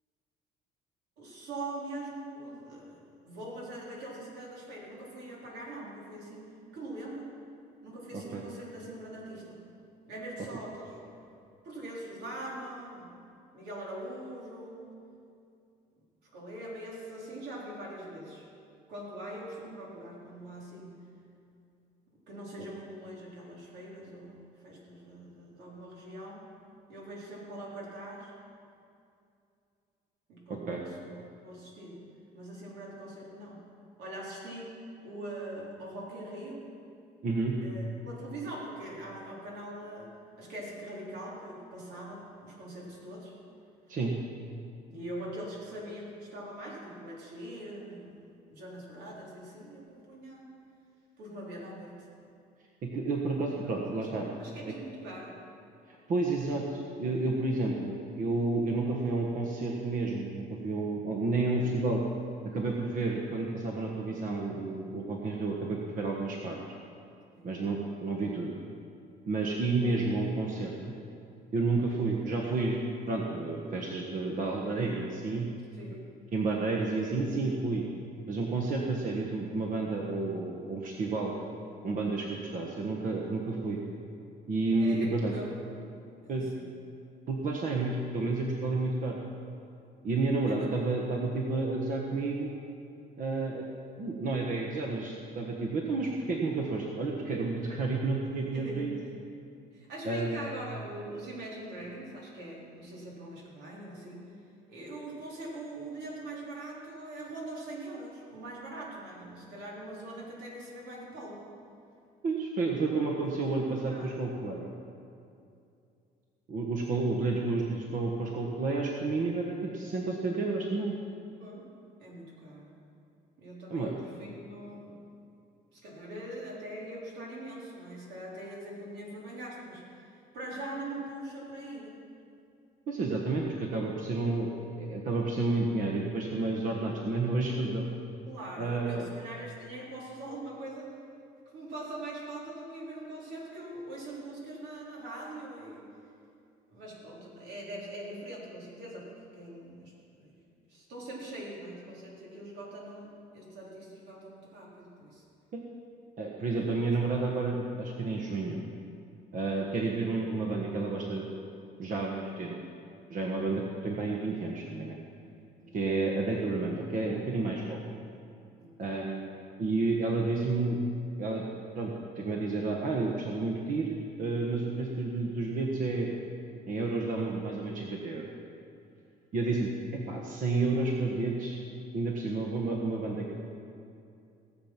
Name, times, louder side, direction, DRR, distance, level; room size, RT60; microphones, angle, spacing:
voice 1, 1.2-6.4 6.7-7.2 7.8-9.6 10.1-11.2 11.6-13.2 13.5-14.9 16.2-18.4 18.9-21.0 22.3-26.5 26.9-28.3 30.3-32.0 32.3-33.7 34.0-36.6 37.6-43.3 44.9-48.2 48.5-50.5 51.2-52.1 53.4-53.5 53.8-55.4 67.3-67.5 75.7-76.0 84.8-85.9 86.2-86.6 90.5-90.7 98.5-98.9 99.7-104.3 104.7-111.5 113.4-114.1 121.4-121.7 122.0-122.7 123.4-125.0 125.7-132.0 138.3-140.9 141.5-145.9 146.7-149.9 150.2-150.3 150.7-155.2 156.7-156.8 165.6-165.8 168.6-168.9, right 1 dB, 80° right, -4 dB, 3.8 m, -42 dB
voice 2, 30.5-30.8 37.2-37.5 43.9-44.1 52.9-54.3 54.7-54.8 55.9-62.0 62.5-66.6 67.4-68.5 69.3-70.9 71.5-72.8 73.1-75.5 76.3-77.8 78.3-81.3 81.8-83.8 84.5-85.4 86.3-86.4 87.3-89.2 90.0-92.5 93.2-93.7 94.0-98.9 100.0-100.4 112.2-114.7 116.5-120.9 123.7-124.0 132.9-137.9 138.6-139.1 155.5-155.6 156.2-158.6 159.3-161.3 161.8-162.5 163.1-165.0 165.7-167.8 168.8-170.8 171.2-171.4 171.7-176.2 176.7-178.3 179.3-181.6 181.9-183.3, right 3 dB, 50° right, 0 dB, 1.4 m, -31 dB
18.5 x 7.4 x 5.9 m, 2.5 s
cardioid pair, 110°, 17 cm